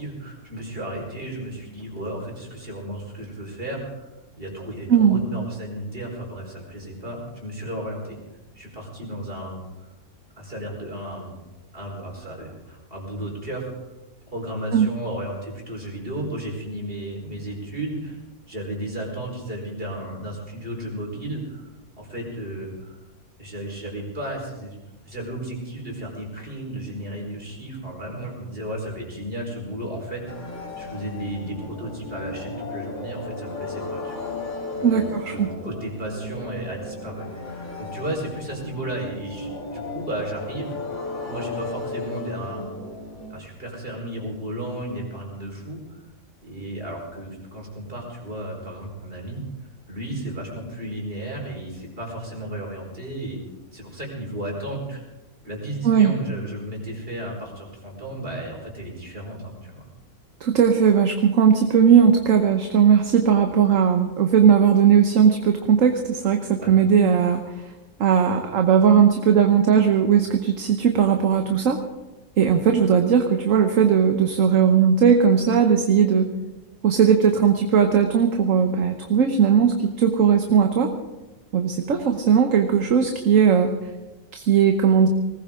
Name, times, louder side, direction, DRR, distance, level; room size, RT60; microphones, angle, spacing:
voice 1, 0.0-4.1 4.4-8.2 8.5-9.9 10.3-11.3 11.7-13.9 14.3-18.2 18.5-21.7 22.0-23.0 23.4-24.8 25.0-42.7 43.3-46.0 46.5-49.4 49.9-53.4 53.7-55.0 55.4-59.8 66.6-66.7, right 1 dB, 40° right, -1 dB, 4.9 m, -34 dB
voice 2, 4.9-5.2 14.7-14.9 34.8-35.5 55.8-56.1 60.4-67.4 68.0-71.8 72.4-76.3 76.8-80.9 81.5-83.7 84.3-85.1, right 7 dB, 65° right, 5 dB, 1.4 m, -18 dB
sound 1, 30.3-43.3, left 3 dB, 55° left, 4.0 m, -35 dB
20.0 x 19.0 x 3.7 m, 1.1 s
omnidirectional pair, 1.5 m